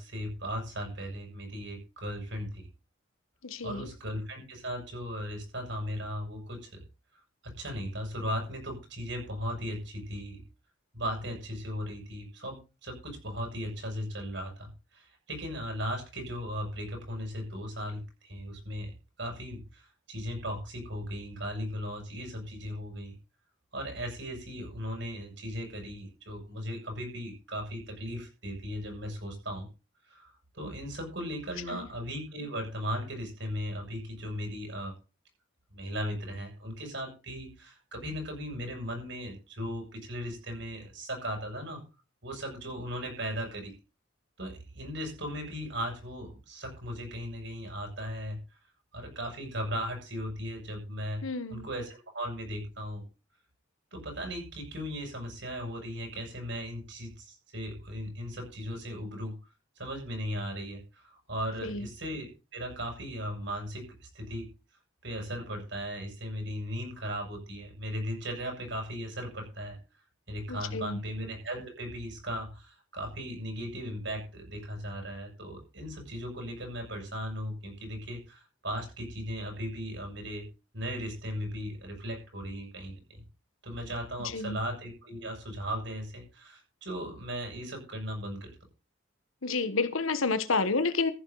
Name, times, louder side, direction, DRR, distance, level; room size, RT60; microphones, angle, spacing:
voice 1, 0.0-2.6 3.6-6.8 7.4-10.4 10.9-23.1 23.7-29.7 30.1-34.9 35.7-41.8 42.2-43.7 44.4-48.4 48.9-51.2 51.5-53.0 53.9-59.3 59.8-63.9 64.1-64.5 65.0-69.8 70.3-80.5 80.7-83.2 83.6-88.5, equal, 65° right, 2 dB, 7.4 m, -37 dB
voice 2, 3.4-3.9 31.7-31.9 51.2-51.7 61.6-61.9 70.5-71.0 84.2-84.6 89.4-91.1, left 4 dB, 85° left, 12 dB, 1.3 m, -30 dB
15.0 x 10.0 x 4.0 m, 0.31 s
head